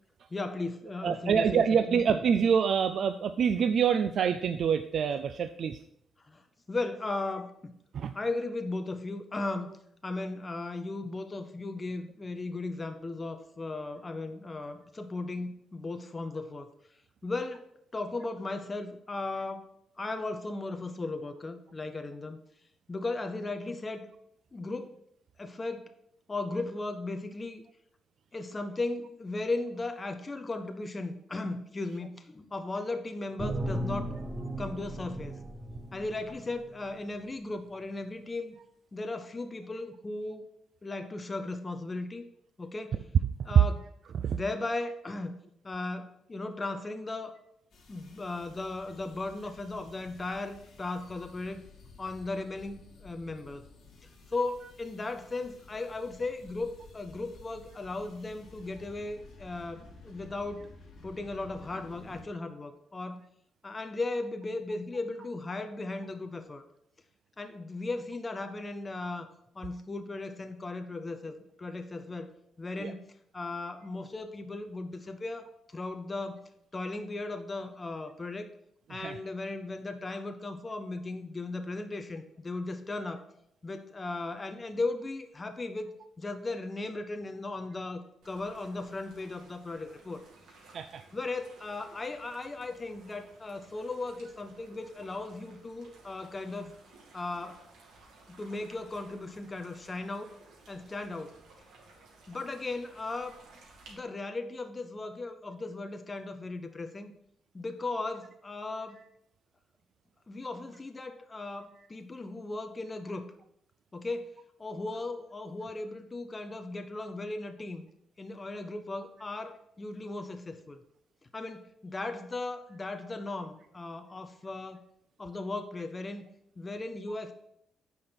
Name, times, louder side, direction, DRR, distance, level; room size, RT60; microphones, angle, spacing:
voice 1, 0.3-2.0 6.3-6.4 6.7-7.7 8.1-9.7 10.0-16.7 17.2-17.7 17.9-19.7 20.0-22.4 22.9-24.1 24.5-25.0 25.4-25.9 26.3-27.6 28.3-34.1 34.6-35.4 35.9-38.6 38.9-40.4 40.8-42.2 42.6-43.0 43.5-43.8 44.3-45.4 45.6-47.3 47.9-51.6 52.0-53.6 54.3-60.7 61.0-63.2 63.6-66.6 67.4-69.3 69.6-72.3 72.6-73.0 73.3-75.5 75.7-76.4 76.7-78.5 78.9-83.2 83.6-90.2 91.1-96.7 97.1-97.6 98.3-100.3 100.7-101.4 102.3-103.4 103.9-107.1 107.5-109.0 110.3-113.3 113.9-114.3 114.6-117.9 118.2-120.8 121.3-124.8 125.2-126.3 126.6-127.3, left 2 dB, 20° left, 7 dB, 0.5 m, -36 dB
voice 2, 1.0-5.8 7.9-8.1 44.2-44.4 72.8-72.9 78.9-79.2 90.7-91.0, right 7 dB, 50° right, 9 dB, 0.3 m, -26 dB
sound 1, 33.4-36.7, right 1 dB, 20° right, 0.8 m, -36 dB
sound 2, 47.7-62.2, left 3 dB, 50° left, 2.1 m, -54 dB
sound 3, 88.2-103.9, right 3 dB, 80° right, 2.3 m, -57 dB
9.6 x 5.1 x 4.4 m, 0.74 s
cardioid pair, 165°, 0 cm